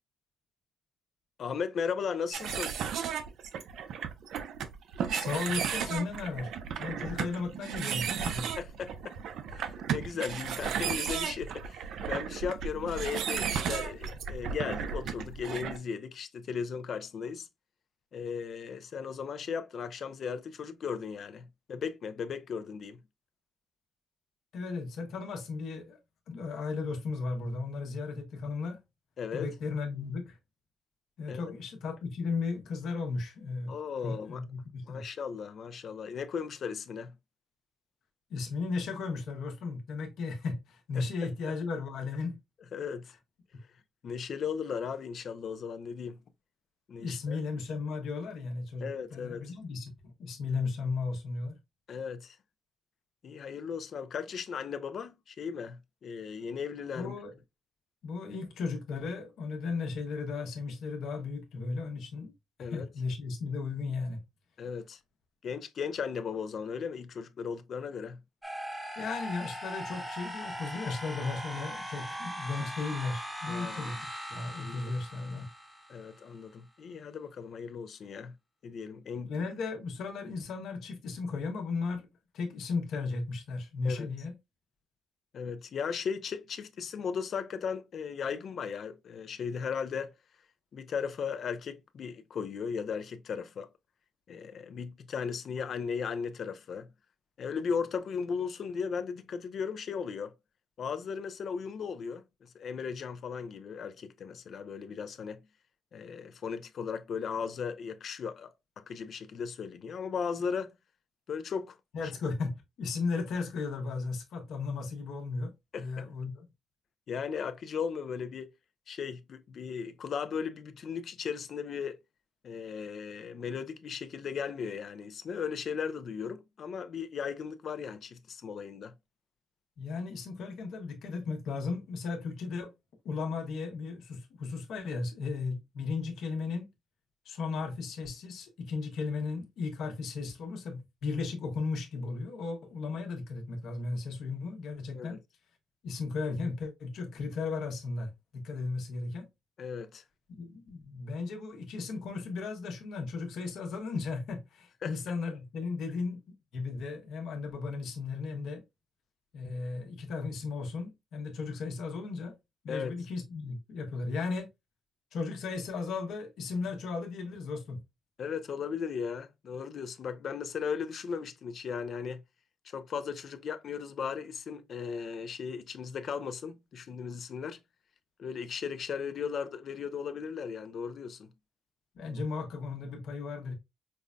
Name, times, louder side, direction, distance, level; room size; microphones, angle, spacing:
voice 1, 1.4-2.8 8.6-9.2 9.5-17.5 18.1-23.0 29.2-29.5 31.3-31.5 33.7-34.4 34.9-37.1 42.7-43.1 44.0-46.2 46.9-47.4 48.8-49.5 51.9-52.4 53.2-57.1 62.6-62.9 64.6-65.0 65.4-68.2 73.5-73.9 74.6-74.8 75.9-78.4 78.6-79.3 83.8-84.1 85.3-90.1 90.7-93.7 94.3-96.9 97.4-100.3 100.8-105.4 105.9-110.7 111.3-111.8 115.7-116.1 117.1-118.5 118.9-122.0 122.4-128.9 144.9-145.2 149.6-150.0 154.8-155.2 162.7-162.9 168.2-172.2 172.6-177.6 178.2-181.3, left 6 dB, 60° left, 0.4 m, -36 dB
sound 1, 2.3-15.8, right 7 dB, 75° right, 0.5 m, -34 dB
voice 2, 5.1-6.5 6.8-8.5 24.5-26.0 26.3-28.8 29.3-30.4 31.2-33.7 34.0-35.0 38.3-42.4 47.0-51.6 56.9-57.3 58.0-62.3 62.6-64.2 69.0-74.0 74.3-75.5 79.3-82.1 82.3-84.3 111.9-115.5 115.8-116.5 129.8-132.7 133.0-136.7 137.2-145.2 145.8-149.3 150.3-156.2 156.5-158.6 159.3-162.4 162.6-164.5 165.1-167.8 181.9-183.5, left 4 dB, 75° left, 1.0 m, -35 dB
sound 2, 68.4-76.3, equal, 5° right, 0.9 m, -40 dB
5.2 x 2.1 x 2.4 m
cardioid pair, 90°, 0 cm